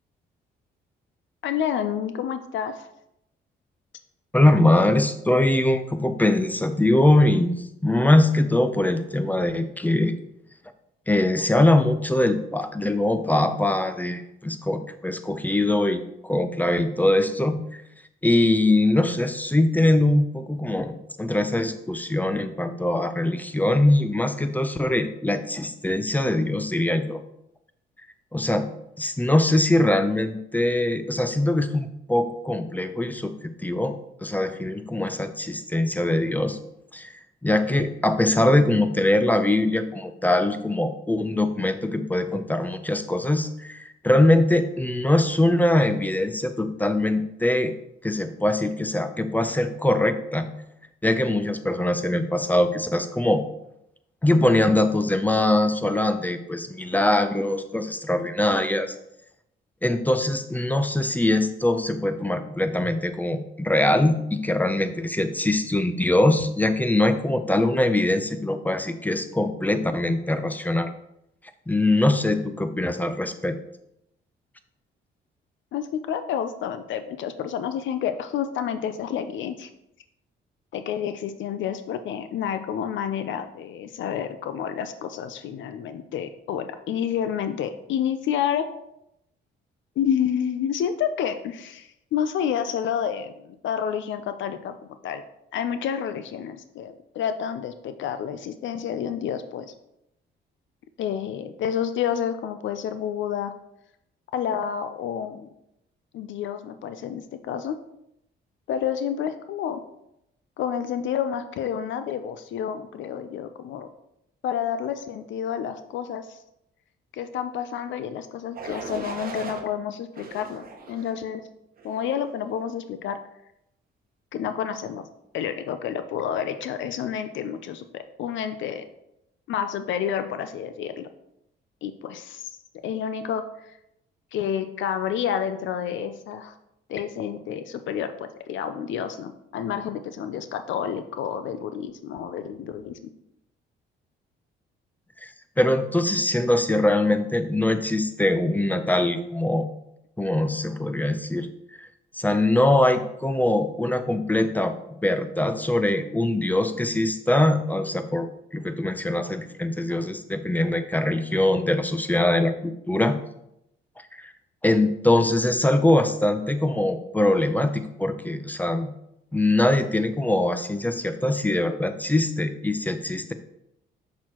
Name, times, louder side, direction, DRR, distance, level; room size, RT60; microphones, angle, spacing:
voice 1, 1.4-2.9 75.7-79.7 80.7-88.6 90.0-94.7 95.0-95.2 95.5-99.7 101.0-103.5 104.3-105.5 106.1-107.8 108.7-109.8 110.6-113.9 114.4-116.4 117.1-121.4 121.8-123.2 124.3-125.0 125.3-128.8 129.5-131.1 131.8-132.5 132.8-133.7 134.3-136.5 136.9-143.0, left 8 dB, 70° left, 10 dB, 0.5 m, -29 dB
voice 2, 4.3-10.1 11.1-17.8 18.2-27.2 28.3-28.7 29.0-33.3 33.6-36.6 36.9-37.1 37.4-47.7 48.0-50.5 51.0-53.4 54.2-58.9 59.8-70.9 71.7-73.6 145.2-145.3 145.6-149.7 150.2-151.5 151.8-151.9 152.1-154.7 155.0-163.2 164.2-164.3 164.6-168.9 169.3-173.3, left 1 dB, 10° left, 9 dB, 0.5 m, -22 dB
sound 1, 118.6-119.6 120.2-121.2 121.8-122.2, right 4 dB, 45° right, 1.1 m, -38 dB
6.2 x 6.2 x 2.9 m, 0.80 s
cardioid pair, 90°, 20 cm